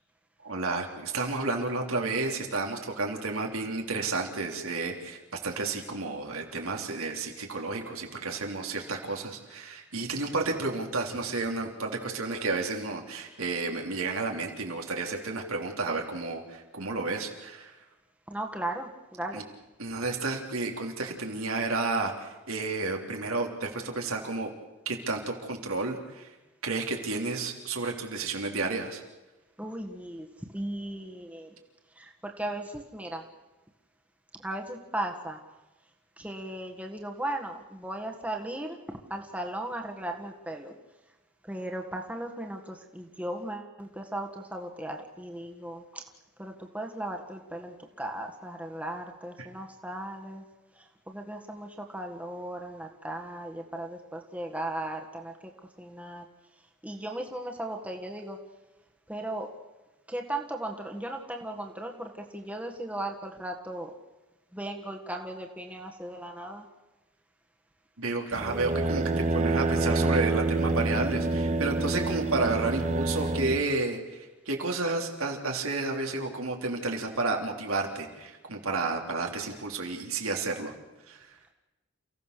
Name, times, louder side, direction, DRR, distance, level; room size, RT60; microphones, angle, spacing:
voice 1, 0.4-17.8 19.3-19.4 19.8-24.5 24.8-26.3 26.6-29.0 49.4-49.5 68.0-80.7 81.1-81.4, right 3 dB, 85° right, 2 dB, 3.3 m, -31 dB
voice 2, 18.3-19.4 29.6-31.6 32.0-33.3 34.4-35.4 36.2-40.7 41.4-46.0 46.4-50.4 50.7-55.5 55.8-56.2 56.8-58.4 59.1-59.5 60.1-63.9 64.5-66.7, right 1 dB, 5° right, 2 dB, 1.6 m, -37 dB
sound 1, 68.3-73.6, right 2 dB, 35° right, 0.9 m, -27 dB
29.0 x 16.0 x 6.8 m, 1.1 s
head